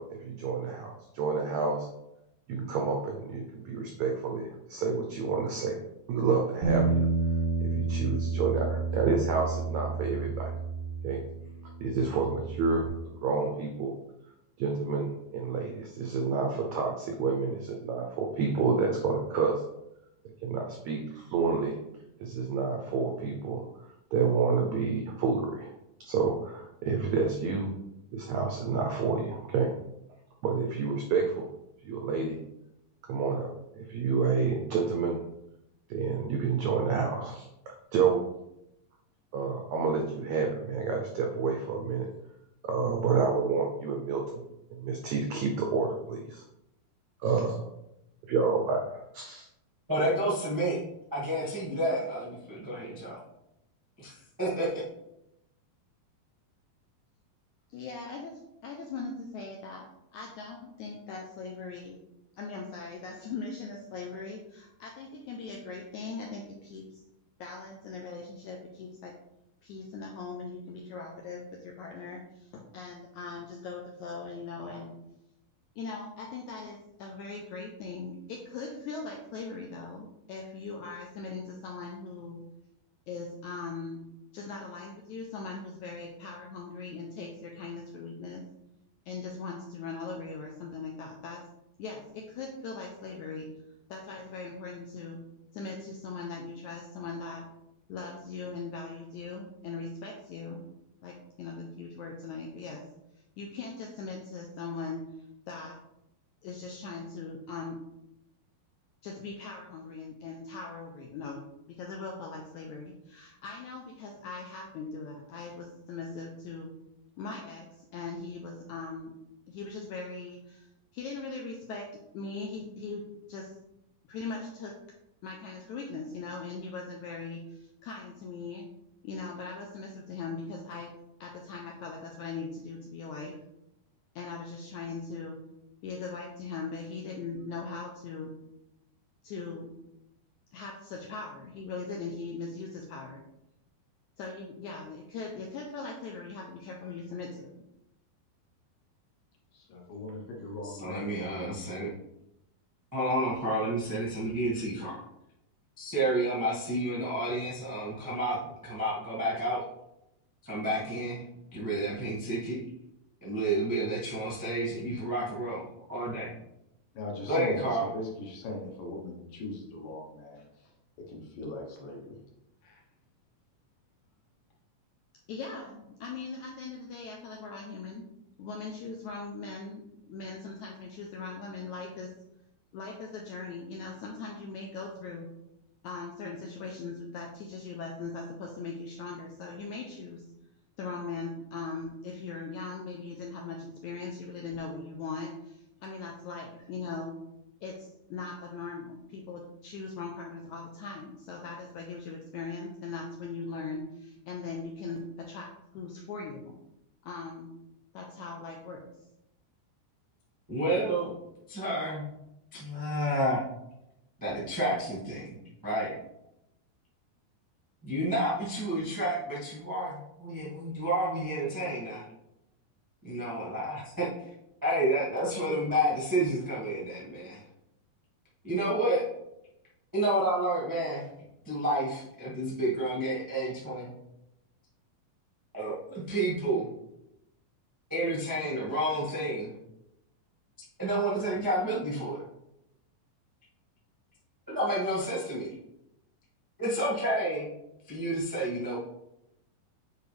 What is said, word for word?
if you join the house. Join the house. You can come up and you can be respectfully say what you want to say. We'd love to have you if you choose to join our. Now, this house is not for everybody. Okay, this is for mature, grown people, gentlemen and ladies. This is not for toxic women. This is not for people that's going to cuss, that cannot speak fluently. This is not for people that want to be foolery. So if that's you, this house is not for you, okay? But if you're respectful, if you're a lady, come on up. If you're a gentleman, then you can join the house. Joe, uh, I'm gonna let you have it, man. I gotta step away for a minute. Uh, but I would want you and Milton and Miss T to keep the order, please. Uh, if y'all don't mind. Oh, that goes to me. I guarantee you that. Uh, let me go ahead, Joe. Yeah, I just I just wanted to say that I don't think that slavery, I mean, I'm sorry, that submission is slavery. I think it can be a great thing. I think it keeps balance in a relationship. It keeps like peace in the home, and you can be cooperative with your partner and um, just go with the flow, and you know, and you know, I think that is a very great thing. It could feel like slavery though, if you are submitting to someone who is um just not aligned with you, someone who's very power hungry and takes your kindness for weakness and just wants to run all over you or something like that. That's, yes, it could feel like slavery. That's why it's very important to submit to someone that you trust, someone that loves you and values you and respects you. Like, you know, the huge word tonight. But yes, you can't just submit to someone that is just trying to um just be power hungry and, and tower over you, no, because it will feel like slavery. I know because I have been through that. I was submissive to my ex, and he was um he was just very, he didn't really respect me. He he just pretty much took my kindness for weakness, you know, and he wasn't very kind to me, you know, but I was submissive to him because I, at the time, I felt like that's what I needed to do to be a wife. And I was just trying to be a good wife to him, but he didn't know how to to have such power. He really didn't. He misused his power. So he, yeah, it could it could feel like slavery. You have to be careful who you submit to. So let me uh set it. Hold on, hold on, Carl. Let me set it. So we get it to you, Carl. Sherry, um, I see you in the audience. Um, come out, come out, go back out, come back in, get rid of that pink ticket, and we'll, we'll let you on stage, and you can rock and roll all day. Now, just go ahead, Carl. Basically, you're saying if a woman chooses the wrong man, it can feel like slavery. Yeah, I mean, at the end of the day, I feel like we're all human. Women choose wrong men. Men sometimes may choose the wrong women. Life is life is a journey. You know, sometimes you may go through um, certain situations that teaches you lessons that's supposed to make you stronger. So you may choose the wrong man. Um, if you're young, maybe you didn't have much experience. You really didn't know what you want. I mean, that's life. You know, it's not abnormal. People choose wrong partners all the time. So that is what gives you experience, and that's when you learn, and then you can attract who's for you. Um, that's how life works. Well, Ty, ah, that attraction thing, right? You're not what you attract, but you are. You are what you entertain now. You know, a lot. Hey, that, that's where the bad decisions come in, that man. You know what? You know what I learned, man, through life at this big grown age point? Uh, people entertain the wrong thing and don't want to take accountability for it. It don't make no sense to me. It's okay for you to say, you know,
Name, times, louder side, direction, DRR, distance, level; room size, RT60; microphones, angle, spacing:
voice 1, 0.0-1.9 2.5-5.8 6.1-7.1 7.6-10.5 11.0-11.2 11.8-12.9 13.2-13.9 14.6-19.6 20.4-21.8 22.2-23.6 24.1-25.7 26.1-27.7 28.1-29.7 30.4-31.5 31.8-32.4 33.1-33.5 33.7-35.2 35.9-38.2 39.3-42.1 42.6-44.4 44.7-46.4 47.2-47.7 48.3-49.5, right 5 dB, 85° right, 2 dB, 1.6 m, -29 dB
Bass guitar, 6.6-12.9, right 4 dB, 50° right, 0.8 m, -30 dB
voice 2, 49.9-50.8 51.1-53.2 54.4-54.8 150.8-151.9 152.9-155.0 155.8-158.4 158.6-159.6 160.4-161.2 161.5-162.6 163.2-166.3 167.3-167.8 210.5-211.1 211.5-212.1 212.5-213.4 214.2-215.3 215.6-215.9 217.8-222.0 223.0-224.1 224.6-227.4 228.4-229.0 229.9-231.0 231.4-233.9 235.5-236.7 237.9-239.5 240.8-242.2 244.5-245.5 246.6-247.5 247.8-248.8, right 1 dB, 20° right, -7 dB, 0.5 m, -30 dB
voice 3, 57.7-59.9 60.1-62.0 62.4-67.0 67.4-69.1 69.6-74.9 75.8-82.4 83.1-84.0 84.3-88.4 89.1-91.4 91.8-93.5 93.9-95.2 95.5-97.5 97.9-100.6 101.0-102.8 103.4-105.1 105.5-105.8 106.4-107.8 109.0-116.7 117.2-119.1 119.5-120.7 120.9-123.5 124.1-124.8 125.2-128.6 129.0-130.9 131.2-133.4 134.2-135.4 135.8-138.3 139.2-139.7 140.5-143.2 144.2-147.6 175.3-178.0 178.4-179.8 180.1-182.1 182.7-185.3 185.8-190.2 190.8-197.1 197.6-206.5 207.0-207.5 207.9-208.9, left 4 dB, 90° left, 1 dB, 1.7 m, -40 dB
voice 4, 149.5-151.3 166.9-170.7 171.0-172.2 172.6-172.8, left 2 dB, 70° left, -1 dB, 2.8 m, -40 dB
7.9 x 4.6 x 3.4 m, 0.85 s
omnidirectional pair, 4.2 m